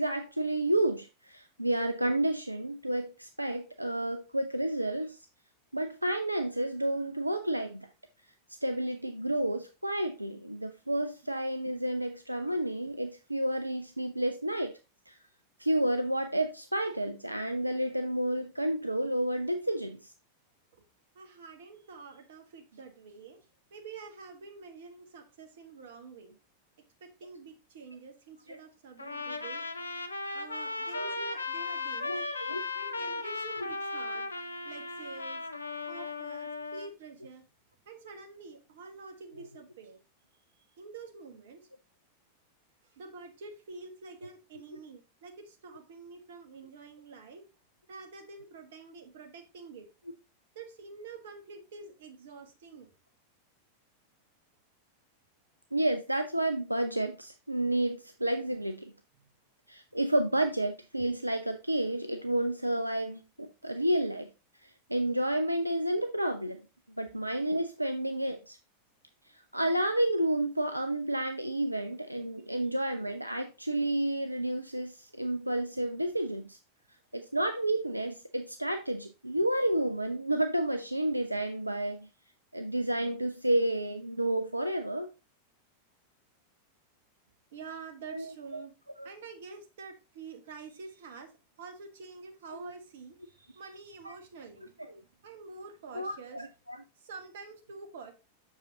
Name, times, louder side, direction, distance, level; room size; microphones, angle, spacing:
voice 1, 0.0-5.2 5.7-7.9 8.6-14.7 15.1-15.2 15.6-20.1 28.5-28.6 30.9-31.1 32.0-32.6 55.7-58.9 59.7-64.3 64.6-66.6 67.0-68.6 69.3-76.6 77.1-82.1 82.5-85.1 88.1-88.7 89.0-89.1 92.6-92.7 94.0-94.1 95.9-96.8, right 1 dB, 85° right, 0.5 m, -30 dB
voice 2, 21.1-26.4 27.0-29.7 30.3-34.3 34.6-35.4 35.9-37.4 37.9-40.0 40.8-41.7 42.9-47.5 47.9-49.9 50.5-52.9 59.1-59.2 72.6-72.7 87.5-88.7 89.0-91.3 91.6-94.9 95.2-96.4 97.0-98.1, right 4 dB, 60° right, 1.3 m, -47 dB
Trumpet, 29.0-36.9, left 3 dB, 80° left, 0.6 m, -36 dB
6.6 x 4.8 x 3.9 m
figure-of-eight pair, 90°, 0 cm